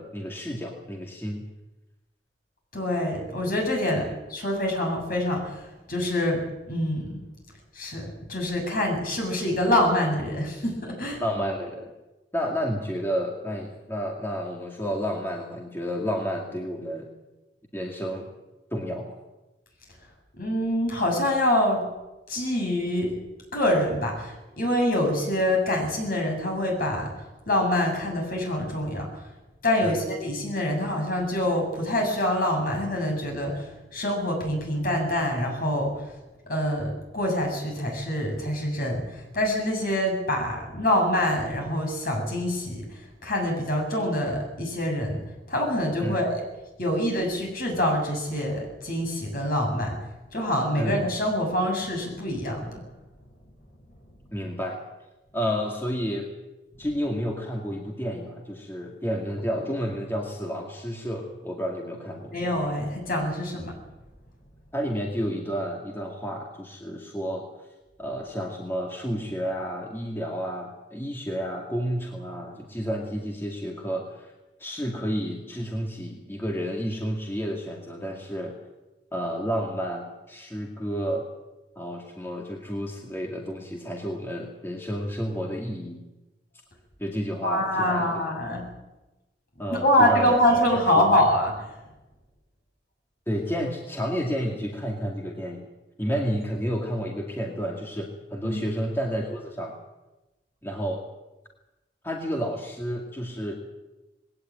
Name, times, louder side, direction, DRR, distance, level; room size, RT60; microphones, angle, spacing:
voice 1, 0.0-1.4 3.9-4.0 11.2-11.9 12.3-17.1 17.7-18.3 18.7-19.1 29.8-30.0 46.0-46.2 50.8-51.0 54.3-54.8 55.3-56.3 56.8-62.3 64.7-67.5 68.0-74.3 74.6-78.5 79.1-81.3 81.8-86.0 87.0-88.1 89.6-90.4 90.7-91.1 93.3-95.7 96.0-99.7 100.6-101.0 102.0-103.5, equal, 15° left, -1 dB, 2.3 m, -31 dB
voice 2, 2.7-5.6 5.9-7.2 7.7-11.2 20.4-21.9 22.3-23.2 23.5-27.1 27.5-29.1 29.6-35.9 36.5-42.8 43.2-45.2 45.5-46.4 46.8-50.0 50.3-52.8 62.3-63.7 87.4-88.7 89.7-91.5 98.4-98.6, left 1 dB, 55° left, 1 dB, 7.9 m, -25 dB
20.5 x 18.0 x 9.0 m, 1.1 s
head